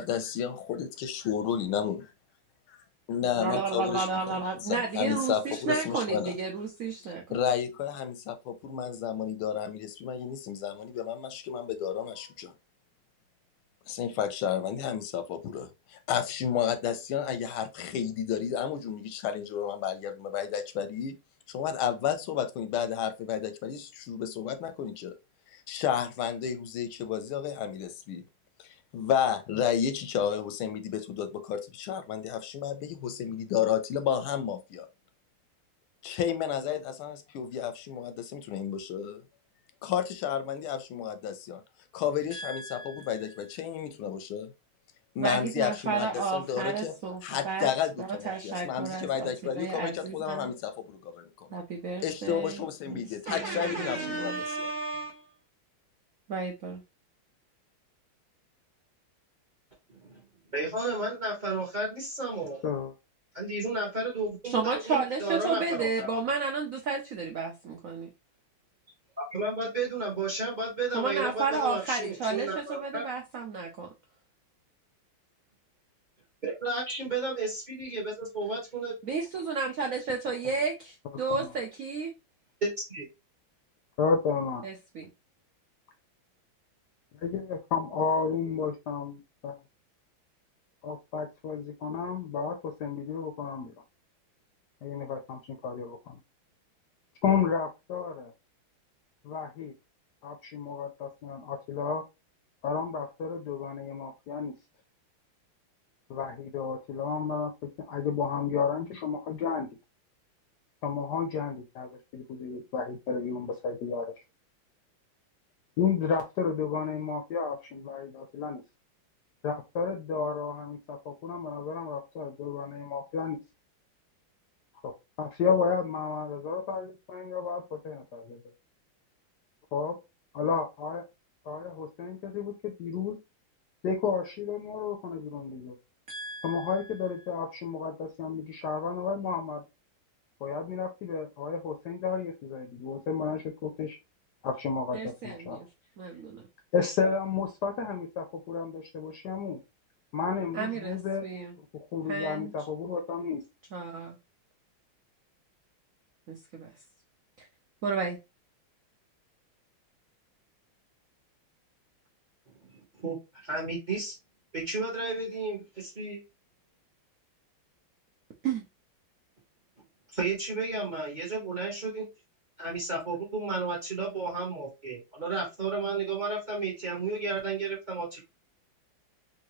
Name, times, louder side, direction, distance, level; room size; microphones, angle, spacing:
voice 1, 0.0-2.0 3.1-6.3 7.3-12.5 13.9-21.1 21.5-25.1 25.5-28.2 28.9-34.9 36.0-39.2 39.8-41.6 41.9-44.5 45.1-46.9 47.2-51.5 52.0-54.3 54.6-54.7, left 9 dB, 90° left, 1.5 m, -31 dB
voice 2, 3.3-7.4 42.3-43.4 45.2-47.7 48.0-50.5 51.5-55.3 56.3-56.8 64.4-68.1 70.9-73.9 79.0-82.1 84.6-85.1 136.1-136.9 144.9-145.7 146.0-146.4 150.5-151.5 152.1-152.5 153.7-154.1 156.3-156.7 157.4-157.5 157.8-158.2 168.4-168.6, right 4 dB, 80° right, 0.7 m, -32 dB
voice 3, 59.9-60.2 60.5-62.6 63.3-66.1 69.2-73.0 76.4-78.9 82.6-83.1 163.0-163.2 163.4-164.1 164.5-166.2 170.1-172.0 172.6-178.2, right 3 dB, 30° right, 0.9 m, -32 dB
voice 4, 62.6-62.9 81.3-81.5 84.0-84.6 87.2-89.6 90.8-93.7 94.8-96.2 97.2-98.3 99.2-99.7 100.2-102.0 102.6-104.5 106.1-109.7 110.8-114.1 115.8-118.6 119.4-123.4 124.8-124.9 125.2-128.4 129.7-130.0 130.3-131.0 131.5-133.2 133.8-135.8 136.4-139.6 140.4-144.0 144.4-145.6 146.7-149.6 150.1-151.2 151.7-153.4, left 6 dB, 70° left, 1.0 m, -32 dB
3.7 x 2.7 x 2.9 m
omnidirectional pair, 2.3 m